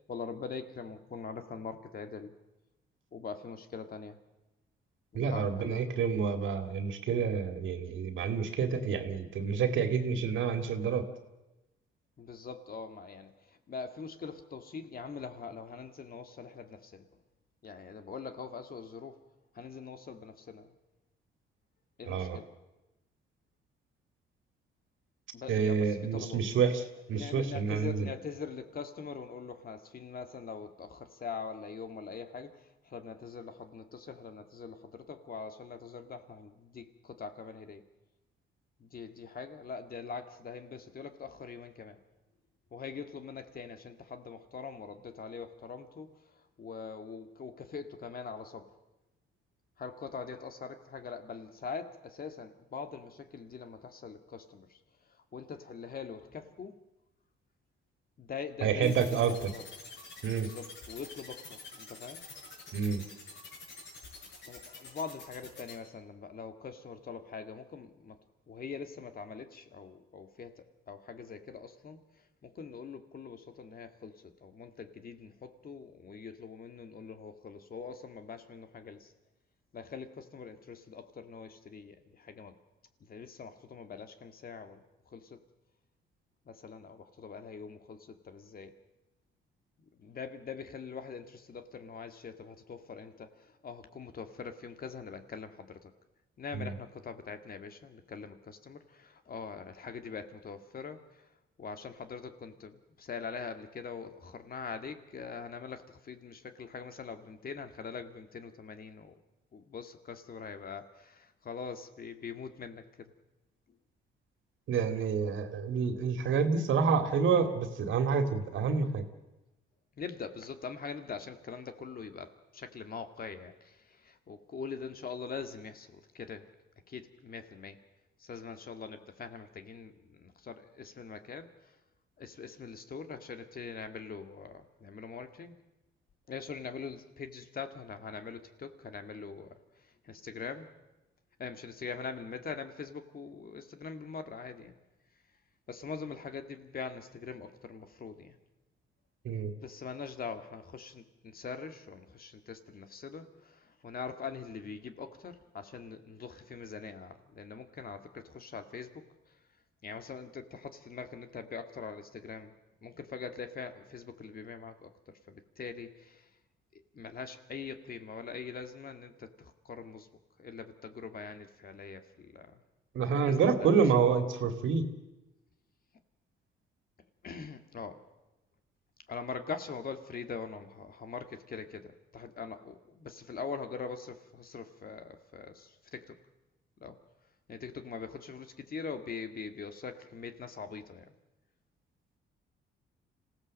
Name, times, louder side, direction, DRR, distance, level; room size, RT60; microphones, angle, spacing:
voice 1, 0.1-2.3 3.1-4.2 5.1-5.9 12.2-13.3 13.7-17.1 17.6-19.2 19.5-20.7 22.0-22.5 25.3-26.4 27.1-37.8 38.8-42.0 42.7-46.1 46.6-48.7 49.8-54.8 55.3-56.8 58.2-58.9 59.2-59.6 60.3-62.2 64.5-68.2 68.5-72.0 72.4-79.1 79.7-82.6 83.1-84.8 85.1-85.4 86.5-88.8 90.0-95.9 96.4-101.3 101.6-109.2 109.5-113.1 120.0-126.5 126.9-127.8 128.2-131.7 132.2-135.5 136.3-139.6 140.0-140.7 141.4-144.7 145.7-148.4 149.6-159.0 159.8-162.5 162.8-166.2 166.9-170.1 170.4-172.6 173.1-173.5 177.2-178.0 179.1-186.1 186.8-187.0 187.5-191.1, left 5 dB, 50° left, 8 dB, 2.1 m, -43 dB
voice 2, 5.1-11.0 22.1-22.4 25.5-28.1 58.6-59.5 60.2-60.5 62.7-63.0 96.5-96.7 114.7-119.1 149.2-149.5 172.9-174.9, right 6 dB, 75° right, 8 dB, 2.4 m, -28 dB
sound 1, 58.8-65.7, left 4 dB, 65° left, 7.0 m, -47 dB
26.5 x 16.5 x 7.6 m, 0.99 s
cardioid pair, 90°, 20 cm